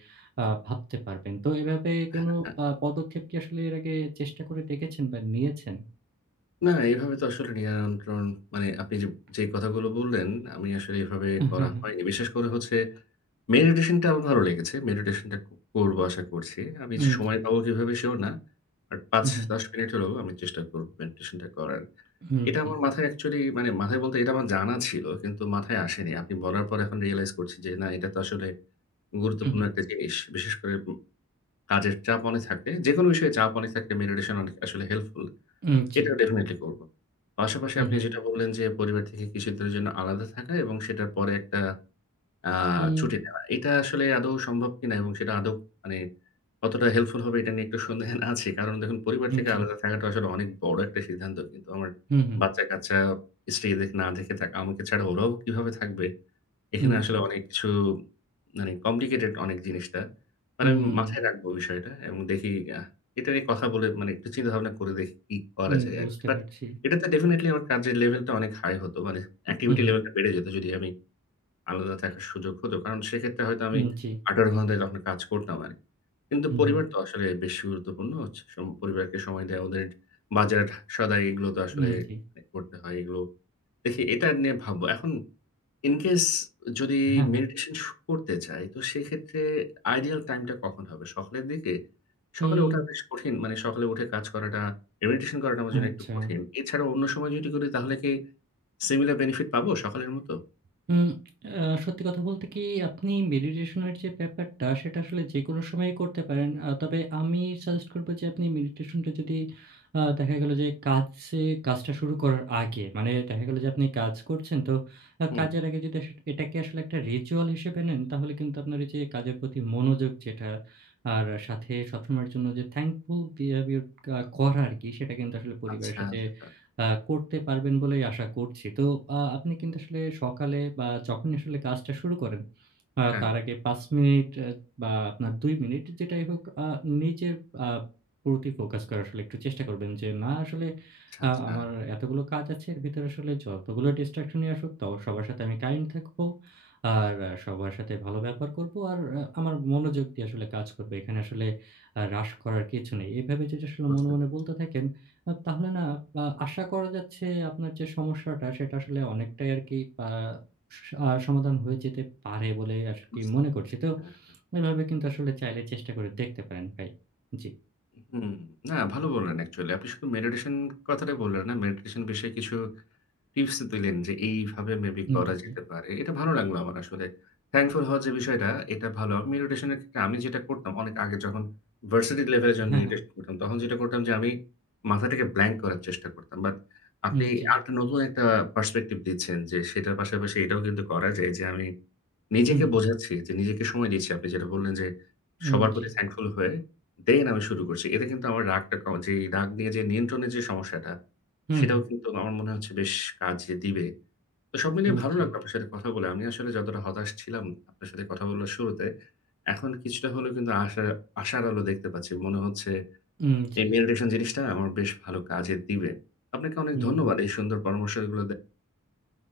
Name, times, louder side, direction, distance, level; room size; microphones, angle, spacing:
voice 1, 0.0-3.0 3.3-5.8 11.4-11.8 16.9-17.2 19.2-19.5 22.2-22.7 29.4-29.6 35.6-36.1 37.8-38.0 42.8-43.1 49.3-49.6 52.1-52.4 56.8-57.2 60.6-61.2 65.7-66.7 69.7-69.9 73.7-74.2 76.5-76.8 81.7-82.2 87.1-87.4 92.4-92.8 95.7-96.3 100.9-101.1 101.4-132.4 133.0-137.8 138.2-154.9 155.3-160.4 160.7-166.9 167.3-167.5 175.1-175.5 182.6-182.9 187.1-187.5 192.5-192.7 195.4-195.9 201.5-201.8 204.9-205.3 213.2-213.7 216.7-217.1, right 3 dB, 45° right, 0.4 m, -29 dB
voice 2, 6.6-12.9 13.5-15.4 15.7-18.4 18.9-21.9 22.4-28.5 29.1-31.0 31.7-35.3 36.0-36.8 37.4-41.8 42.4-45.6 45.8-46.1 46.6-51.9 52.4-53.2 53.5-56.1 56.7-58.0 58.5-60.1 60.6-62.9 63.2-66.4 66.8-70.9 71.7-73.8 74.3-75.7 76.3-78.3 78.6-79.9 80.3-82.0 82.5-83.3 83.8-85.2 85.8-91.8 92.4-94.7 95.0-95.9 96.3-98.2 98.8-100.4 115.3-115.5 125.7-126.1 133.1-133.2 141.5-141.6 168.1-172.7 173.4-175.4 175.7-177.1 177.5-181.5 181.8-183.0 183.3-184.4 184.8-186.5 187.0-191.7 192.3-194.9 195.4-196.6 197.1-201.0 201.6-203.9 204.5-207.5 207.8-208.9 209.5-212.8 213.6-216.0 216.3-218.3, left 4 dB, 90° left, 0.5 m, -28 dB
5.1 x 2.1 x 3.1 m
head